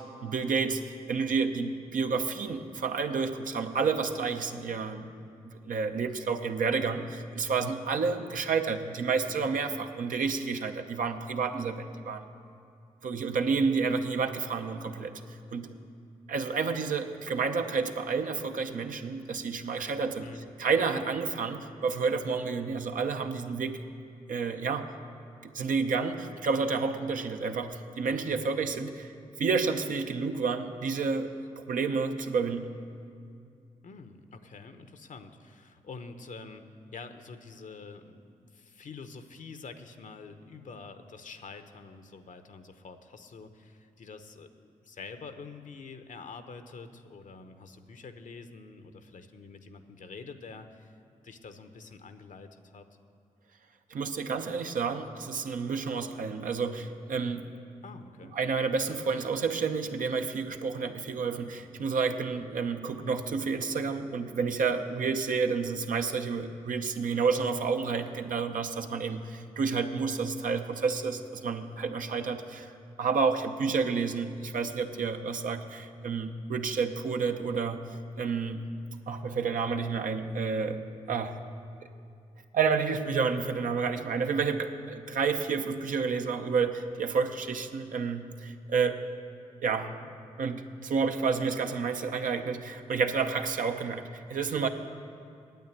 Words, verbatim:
Bill Gates, wenn du dir die Biografien von allen durchguckst, haben alle was Gleiches in ihrem äh, Lebenslauf, ihrem Werdegang. Und zwar sind alle gescheitert, die meisten sogar mehrfach und richtig gescheitert. Die waren privatinsolvent, die waren wirklich Unternehmen, die einfach in die Wand gefahren wurden komplett. Und also einfach diese Gemeinsamkeit bei allen erfolgreichen Menschen, dass sie schon mal gescheitert sind. Keiner hat angefangen, war von heute auf morgen Millionär. Also alle haben diesen Weg, äh, ja, sind die gegangen. Ich glaube, das ist auch der Hauptunterschied, dass einfach die Menschen, die erfolgreich sind, widerstandsfähig genug waren, diese Probleme zu überwinden. Okay, interessant. Und ähm, ja, so diese Philosophie, sag ich mal, über das Scheitern und so weiter und so fort, hast du die das selber irgendwie erarbeitet oder hast du Bücher gelesen oder vielleicht irgendwie mit jemandem geredet, der dich da so ein bisschen angeleitet hat? Ich muss dir ganz ehrlich sagen, das ist eine Mischung aus allem. Also ähm, ah, okay. Einer meiner besten Freunde ist auch selbstständig, mit dem habe ich viel gesprochen, der hat mir viel geholfen. Ich muss sagen, ich bin ähm, gucke noch zu viel Instagram und wenn ich da Reels sehe, dann sind es meist solche Reels, die mir genau schon mal vor Augen halten, genau das, dass man eben durchhalten muss, dass es Teil des Prozesses ist, dass man halt mal scheitert. Aber auch, ich habe Bücher gelesen, ich weiß nicht, ob dir was sagt, ähm, Rich Dad, Poor Dad oder, ähm, ach, mir fällt der Name nicht mehr ein, äh, ah, einer meiner Lieblingsbücher, aber mir fällt der Name gar nicht mehr ein. Auf jeden Fall, ich habe drei, vier, fünf Bücher gelesen, auch über die Erfolgsgeschichten, ähm, äh, ja, und so habe ich quasi mir das ganze Mindset angeeignet und ich habe es in der Praxis ja auch gemerkt. Es ist nun mal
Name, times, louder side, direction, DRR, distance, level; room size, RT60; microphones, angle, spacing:
voice 1, 0.2-0.8 1.1-5.0 5.4-12.2 13.0-15.1 15.5-15.7 16.3-20.3 20.6-23.8 24.3-24.9 25.5-31.3 31.6-32.7 53.9-57.5 58.3-72.7 73.0-77.8 78.2-78.7 79.1-80.8 81.1-81.4 82.5-89.0 89.6-89.9 90.4-94.7, right 5 dB, 70° right, 6 dB, 0.8 m, -30 dB
voice 2, 20.2-20.5 33.8-51.0 51.2-52.9 57.8-58.4 89.8-90.1, left 4 dB, 65° left, 9 dB, 0.9 m, -47 dB
9.3 x 8.5 x 9.1 m, 2.5 s
supercardioid pair, 40°, 14 cm